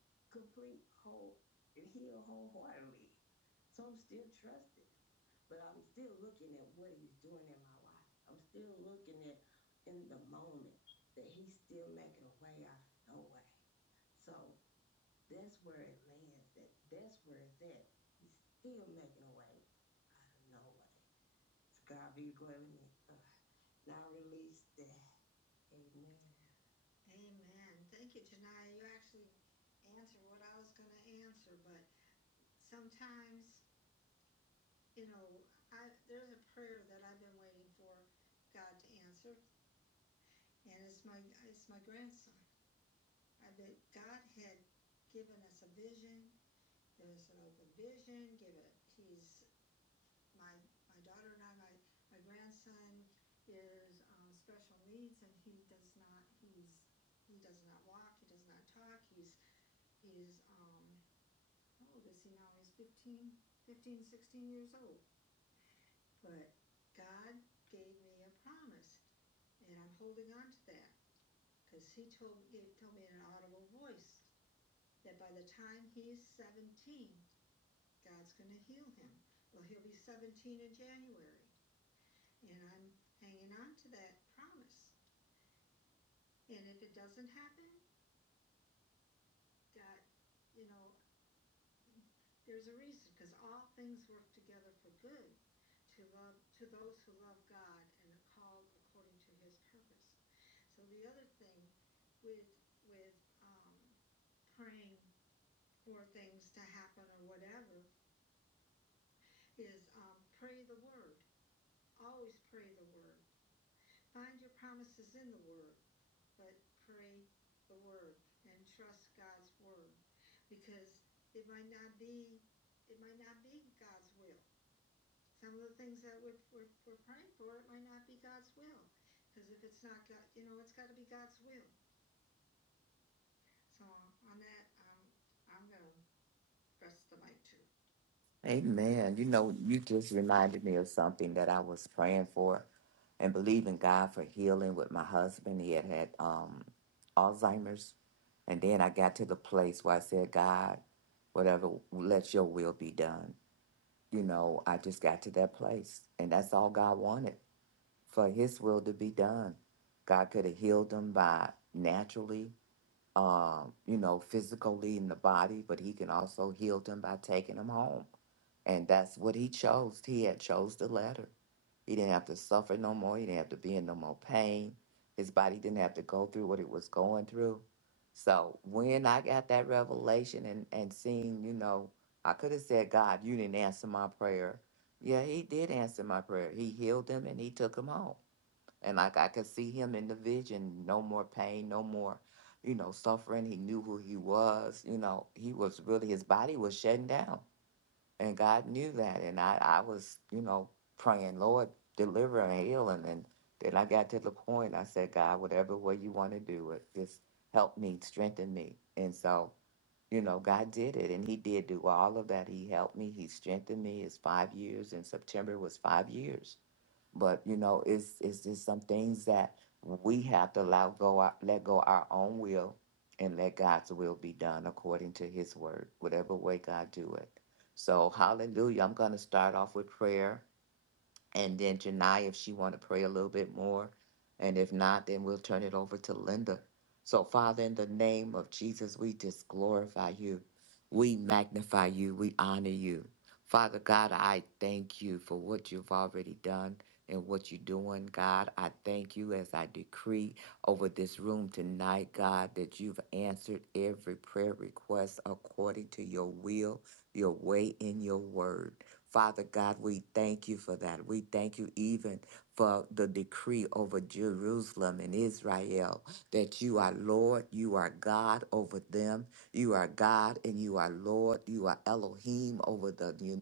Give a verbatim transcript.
complete, whole, and healed wholeheartedly. So I'm still trusting, but I'm still looking at what he's doing in my life. I'm still looking at in the moment that he's still making a way out of no way. So that's where it lands. That that's where it's at. He's still making a way out of no way. So God be the glory to me. Uh, now release that. Amen. Amen. Thank you, Janiyah. You actually answered what I was going to answer, but sometimes, you know, I there's a prayer that I've been waiting for God to answer, and it's my it's my grandson. I bet God had given us a vision. There's an open vision. Give it. He's my my daughter and I. My my grandson is um, special needs, and he does not. He's he does not walk. He does not talk. He's he's um. How old is he now? He's fifteen, fifteen, sixteen years old. But God gave me a promise, and I'm holding on to that, because he told, he told me in an audible voice that by the time he's seventeen, God's going to heal him. Well, he'll be seventeen in January, and I'm hanging on to that promise. And if it doesn't happen, God, you know, there's a reason, because all things work together for good to love to those who love God and are called according to his purpose. So the other thing with with um, praying for things to happen or whatever is um, pray the word. Always pray the word. Find your promises in the word, but pray the word and trust God's word, because it might not be it might not be God's will. Some of the things that we're, we're, we're praying for, it might not be God's will. Because if it's not God, you know, it's got to be God's will. So on that, um, I'm going to press the mic too. Amen. You know, you just reminded me of something that I was praying for and believing God for healing with my husband. He had had um, Alzheimer's. And then I got to the place where I said, God, whatever, let your will be done. You know, I just got to that place. And that's all God wanted, for his will to be done. God could have healed him by naturally, um, you know, physically in the body, but he can also heal them by taking them home. And that's what he chose. He had chose the latter. He didn't have to suffer no more. He didn't have to be in no more pain. His body didn't have to go through what it was going through. So when I got that revelation and, and seen, you know, I could have said, God, you didn't answer my prayer. Yeah, he did answer my prayer. He healed him and he took him home. And like I could see him in the vision, no more pain, no more, you know, suffering. He knew who he was. You know, he was really, his body was shutting down. And God knew that. And I, I was, you know, praying, Lord, deliver and heal him. And then I got to the point, I said, God, whatever way you want to do it, just help me, strengthen me. And so, you know, God did it. And he did do all of that. He helped me. He strengthened me. It's five years. In September was five years. But, you know, it's, it's just some things that we have to allow go, let go our own will and let God's will be done according to his word, whatever way God do it. So, hallelujah. I'm going to start off with prayer. And then Janiyah, if she want to pray a little bit more. And if not, then we'll turn it over to Linda. So, Father, in the name of Jesus, we just glorify you. We magnify you. We honor you. Father God, I thank you for what you've already done and what you're doing, God. I thank you as I decree over this room tonight, God, that you've answered every prayer request according to your will, your way, in your word. Father God, we thank you for that. We thank you even for the decree over Jerusalem and Israel, that you are Lord, you are God over them. You are God and you are Lord. You are Elohim over the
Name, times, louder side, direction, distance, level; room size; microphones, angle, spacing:
voice 1, 0.3-1.3 1.7-3.2 3.7-5.0 5.5-13.6 14.2-14.6 15.3-17.8 18.2-18.3 18.6-19.6 20.1-21.0 21.9-25.2 25.7-26.5, left 1 dB, 65° left, 2.6 m, -58 dB
voice 2, 27.0-29.4 29.8-33.6 35.0-39.4 40.2-42.5 43.4-44.6 45.1-49.5 50.0-56.8 57.3-59.7 60.0-61.0 61.8-63.4 63.7-65.0 65.5-65.9 66.2-66.5 66.9-67.4 67.7-69.0 69.6-70.9 71.7-74.2 75.0-77.2 78.0-81.5 81.9-84.9 85.3-85.6 86.5-87.8 89.7-90.0 90.5-91.0 91.8-101.7 102.2-104.0 104.5-105.1 105.8-107.9 109.2-111.2 112.0-113.2 113.8-115.8 116.4-117.2 117.7-121.0 121.3-122.4 122.9-124.4 125.4-131.7 133.4-135.1 135.5-136.0 136.8-137.7, left 3 dB, 45° left, 2.8 m, -60 dB
voice 3, 138.4-142.6 143.2-146.6 147.2-147.9 148.5-150.8 151.3-153.3 154.1-157.4 158.1-159.5 160.1-162.5 163.2-168.1 168.7-171.3 171.9-174.7 175.2-177.6 178.3-181.9 182.2-184.6 185.0-188.1 188.8-192.2 192.6-197.4 198.2-200.7 201.0-201.7 202.0-203.3 203.6-207.1 207.5-209.5 210.1-216.5 217.1-219.5 219.8-222.7 223.2-227.3 227.8-230.4 231.3-233.9 234.4-236.6 237.1-240.4 240.9-243.1 243.5-246.8 247.1-256.8 257.1-258.7 259.1-273.4, right 7 dB, 90° right, 0.3 m, -34 dB
15.0 x 5.1 x 2.6 m
head